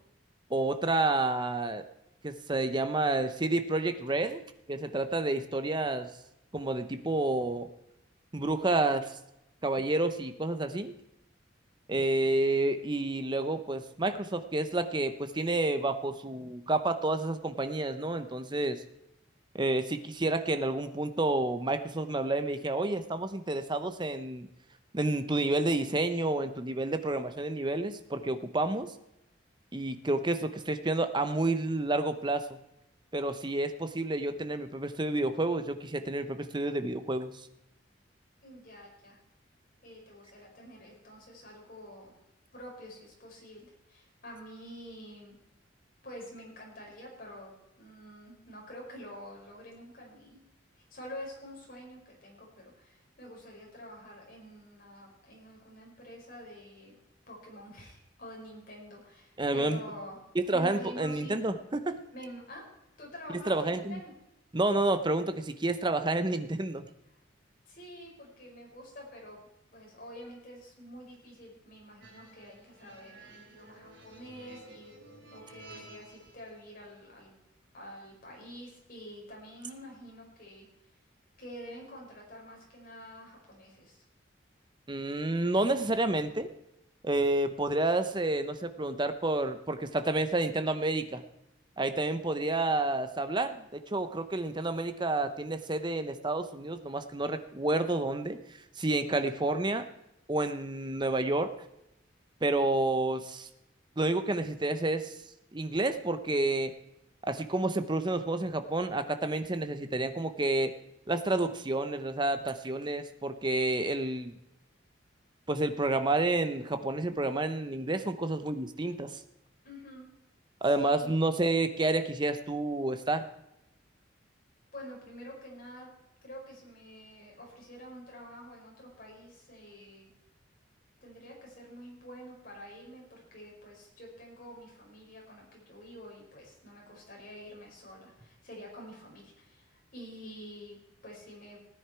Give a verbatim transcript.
o otra que se llama C D Projekt Red, que se trata de historias como de tipo brujas, caballeros y cosas así. Eh, y luego, pues, Microsoft, que es la que pues tiene bajo su capa todas esas compañías, ¿no? Entonces, eh, sí quisiera que en algún punto Microsoft me hablara y me dijera, oye, estamos interesados en, en tu nivel de diseño o en tu nivel de programación de niveles, porque ocupamos, y creo que es lo que estoy espiando a muy largo plazo. Pero si es posible yo tener mi propio estudio de videojuegos, yo quisiera tener mi propio estudio de videojuegos. Ya, ya. Eh, te gustaría tener entonces algo propio si es posible. A mí, pues me encantaría, pero mm, no creo que lo logre nunca ni. Solo es un sueño que tengo, pero me gustaría trabajar en, una- en alguna empresa de Pokémon o de Nintendo. Eh, Pero ¿Quieres me trabajar en, po- en imagino sí. Nintendo? Me- ah, ¿tú ¿Quieres trabajas trabajar en en...? Nintendo? No, no, no, pregunto que si quieres trabajar en Nintendo. Sí, porque me gusta, pero pues obviamente es muy difícil. Me imagino que hay que saber idioma japonés y o que deberías irte a vivir al, al, al país. Y también me imagino que, que deben contratar más que nada japoneses. Mm, no necesariamente. Eh, podrías, eh, no sé, preguntar por, porque está también está Nintendo América. Ahí también podrías hablar. De hecho, creo que el Nintendo América tiene sede en Estados Unidos, nomás que no recuerdo dónde, si en California o en Nueva York. Pero s- lo único que necesitas es inglés, porque así como se producen los juegos en Japón, acá también se necesitarían como que las traducciones, las adaptaciones, porque el pues el programar en japonés y el programar en inglés son cosas muy distintas. Ujú. Además, Sí, no sé qué área quisieras tú estar. bueno, primero que nada, creo que si me ofrecieran un trabajo en otro país, eh, tendría que ser muy bueno para irme porque pues yo tengo mi familia con la que yo vivo y pues no me gustaría irme sola, sería con mi familia. Y pues si me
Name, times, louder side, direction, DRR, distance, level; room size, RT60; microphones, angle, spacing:
voice 1, 0.5-1.8 2.2-4.4 4.7-6.1 6.5-7.7 8.3-9.2 9.6-10.9 11.9-18.8 19.5-24.5 24.9-28.9 29.7-32.6 33.1-37.3 59.4-59.8 60.3-62.0 63.5-64.0 64.5-66.8 84.9-86.5 87.0-91.2 91.8-98.4 98.8-99.9 100.3-101.5 102.4-103.5 104.0-105.2 105.5-106.7 107.2-110.7 111.1-114.3 115.5-119.2 120.6-123.3, right 2 dB, 25° right, 10 dB, 0.8 m, -29 dB
voice 2, 38.4-39.2 39.8-42.1 42.5-45.3 46.0-47.5 47.8-50.4 50.8-56.9 57.3-60.2 60.5-61.3 62.1-62.6 63.0-64.1 67.7-69.4 69.7-74.9 75.3-77.3 77.7-80.7 81.4-84.0 119.6-120.0 120.6-121.1 124.7-125.9 126.2-130.1 131.0-141.6, equal, 50° left, -1 dB, 5.4 m, -47 dB
sound 1, 72.0-76.5, right 2 dB, 60° right, 4.4 m, -52 dB
18.0 x 10.0 x 4.6 m, 0.87 s
head